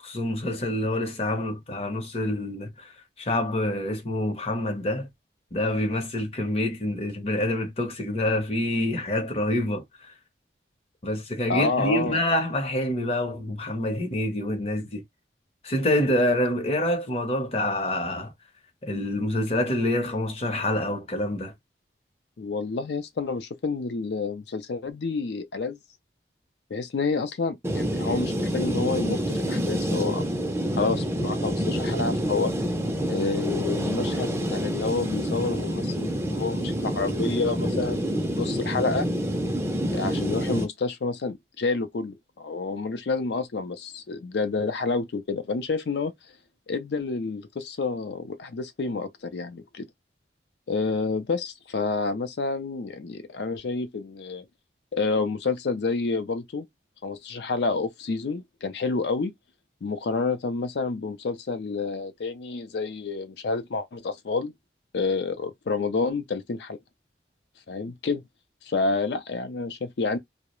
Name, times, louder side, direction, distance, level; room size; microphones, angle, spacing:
voice 1, 0.0-5.1 5.5-10.1 11.0-15.0 15.6-18.3 18.8-21.5, left 1 dB, 35° left, 0.7 m, -27 dB
voice 2, 11.5-12.2 22.4-25.8 26.7-30.2 30.7-32.5 33.0-39.1 39.9-46.1 46.7-49.9 50.7-54.5 54.9-56.7 57.0-59.3 59.8-64.5 64.9-66.8 67.7-68.2 68.6-70.2, left 4 dB, 70° left, 0.4 m, -29 dB
sound 1, 27.6-40.6, equal, 15° right, 0.4 m, -27 dB
2.3 x 2.0 x 2.9 m
head